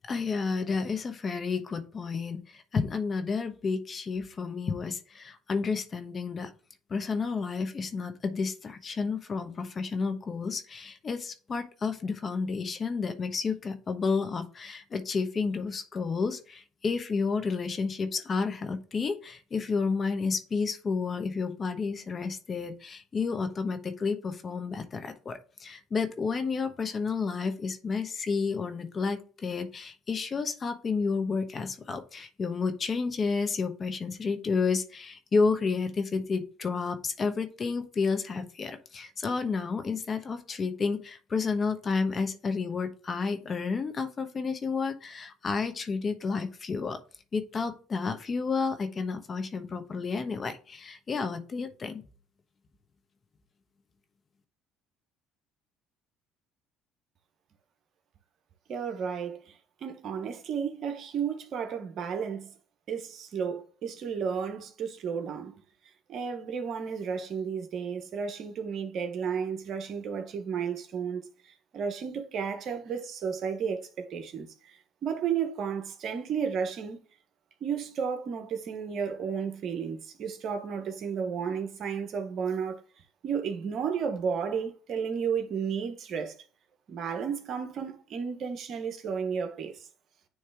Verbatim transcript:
Uh, yeah, that is a very good point. And another big shift for me was understanding that personal life is not a distraction from professional goals. It's part of the foundation that makes you capable of achieving those goals. If your relationships are healthy, if your mind is peaceful, if your body is rested, you automatically perform better at work. But when your personal life is messy or neglected, it shows up in your work as well. Your mood changes, your patience reduces, your creativity drops, everything feels heavier. So now, instead of treating personal time as a reward I earn after finishing work, I treat it like fuel. Without that fuel, I cannot function properly anyway. Yeah, what do you think? You're right. And honestly, a huge part of balance is slow is to learn to slow down. Everyone is rushing these days, rushing to meet deadlines, rushing to achieve milestones, rushing to catch up with society expectations. But when you're constantly rushing, you stop noticing your own feelings. You stop noticing the warning signs of burnout. You ignore your body telling you it needs rest. Balance comes from intentionally slowing your pace.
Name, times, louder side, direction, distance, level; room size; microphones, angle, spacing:
voice 1, 0.1-6.5 6.9-47.0 47.3-52.0, left 4 dB, 40° left, 1.2 m, -31 dB
voice 2, 58.7-59.5 59.8-62.5 62.9-65.5 66.1-77.0 77.6-82.8 83.2-86.4 86.9-89.8, right 6 dB, 55° right, 1.2 m, -33 dB
9.6 x 3.2 x 3.5 m
hypercardioid pair, 70°, 0 cm